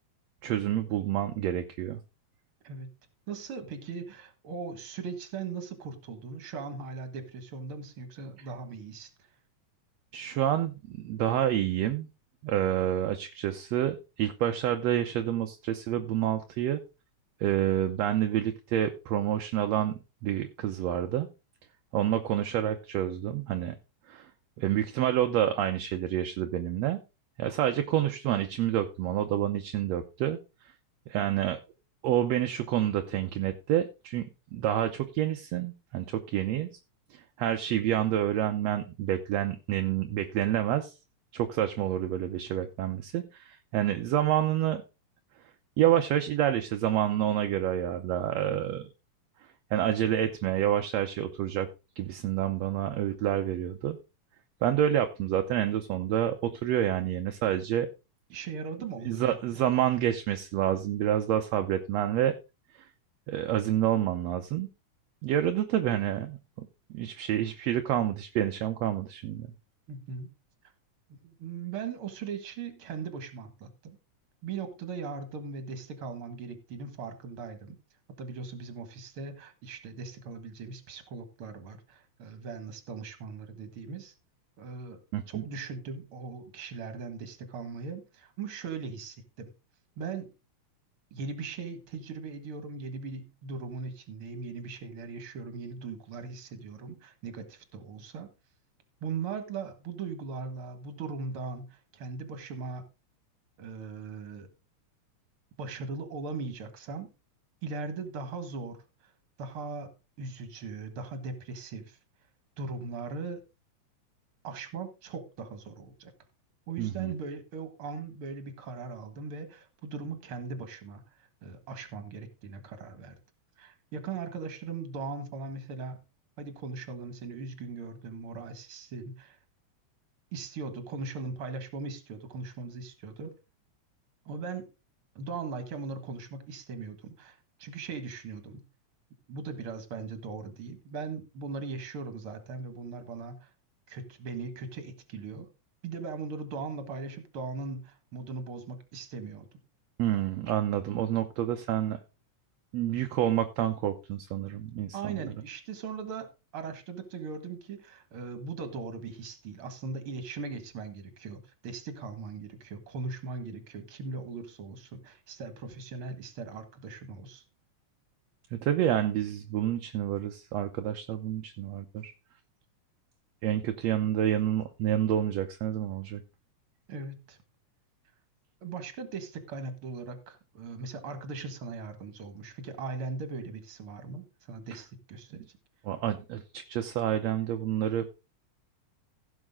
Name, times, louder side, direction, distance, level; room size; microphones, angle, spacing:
voice 1, 0.4-2.0 10.1-12.1 12.4-16.8 17.4-21.3 21.9-23.8 24.1-24.3 24.6-27.0 27.4-30.4 31.1-31.6 32.0-34.3 34.5-36.7 37.1-40.9 41.3-44.8 45.8-48.9 49.7-51.7 52.0-54.0 54.6-57.9 59.1-62.4 62.7-62.9 63.3-64.7 65.2-69.5 85.1-85.4 116.8-117.1 150.0-152.0 152.7-155.3 168.5-172.1 173.4-176.2 185.9-188.1, right 11 dB, 70° right, 1.9 m, -28 dB
voice 2, 3.3-9.1 58.3-59.4 69.9-70.3 71.2-74.0 74.4-77.8 78.2-84.1 84.6-85.0 85.3-89.5 90.0-90.3 91.1-98.3 99.0-102.8 103.6-104.5 105.6-107.1 107.6-109.1 109.4-112.0 112.6-113.4 114.4-116.1 116.7-123.2 123.6-126.0 126.4-129.4 130.3-133.3 134.3-134.7 135.2-138.7 139.3-143.5 143.9-145.5 145.8-149.5 154.9-156.3 156.5-167.4 176.9-177.4 178.6-185.4, right 4 dB, 50° right, 2.3 m, -39 dB
16.0 x 6.5 x 3.6 m
omnidirectional pair, 3.4 m